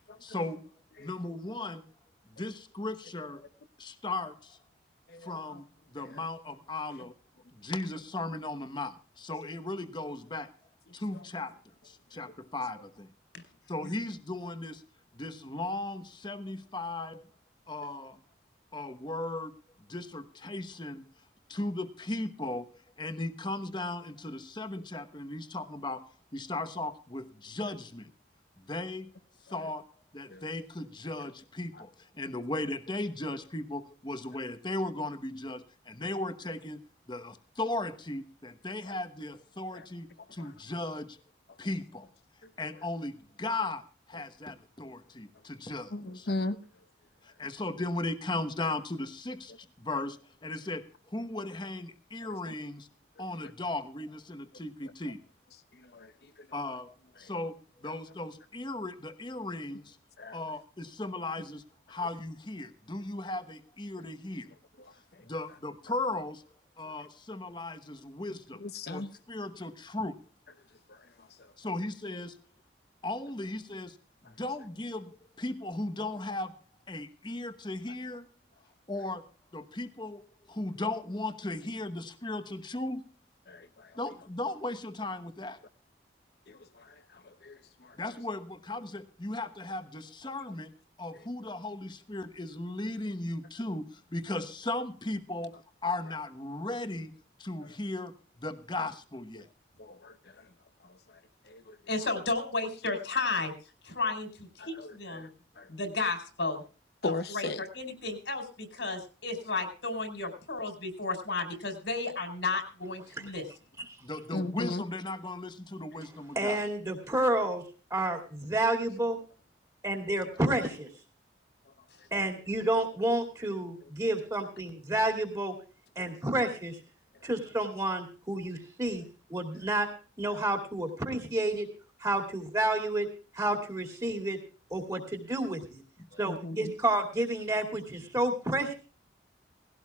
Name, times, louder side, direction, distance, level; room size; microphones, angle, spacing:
voice 1, 0.2-0.6 1.0-1.8 2.3-3.4 3.8-4.6 5.2-7.1 7.5-10.5 10.9-13.1 13.7-14.8 15.1-17.2 17.7-18.2 18.7-19.6 19.9-21.0 21.5-22.7 23.0-28.1 28.7-29.1 29.5-29.8 30.1-36.8 37.1-41.2 41.6-42.0 42.6-43.8 44.1-46.3 47.2-52.9 53.2-55.2 56.5-60.0 60.3-64.5 65.2-66.4 66.8-68.6 68.9-70.2 71.6-72.4 73.0-74.0 74.2-76.5 76.9-78.3 78.9-79.3 79.5-83.1 84.0-85.6 88.0-90.7 91.0-97.1 97.4-99.5 114.0-116.6 136.0-136.1, left 2 dB, 25° left, 1.0 m, -37 dB
voice 2, 5.1-5.6 6.0-6.2 11.1-11.2 30.3-30.5 38.9-39.0 39.7-39.8 40.4-40.5 45.9-46.6 55.8-56.1 56.4-56.7 60.2-60.4 68.6-69.1 70.9-71.0 71.4-71.5 83.5-83.9 86.5-88.0 99.4-99.5 99.8-100.5 100.8-100.9 101.5-101.8 104.6-105.3 105.6-105.7 107.0-107.6 114.3-114.8 136.1-136.7, left 2 dB, 55° left, 0.8 m, -38 dB
voice 3, 101.9-103.5 103.8-105.3 105.7-106.6 107.0-113.5, left 3 dB, 75° left, 4.4 m, -33 dB
voice 4, 116.4-117.6 117.9-119.2 119.8-120.9 122.1-125.5 126.0-126.8 127.2-129.0 129.3-129.9 130.2-131.7 132.0-133.1 133.3-134.4 134.7-135.8 136.2-138.7, right 1 dB, 20° right, 2.4 m, -30 dB
19.0 x 16.5 x 2.3 m
head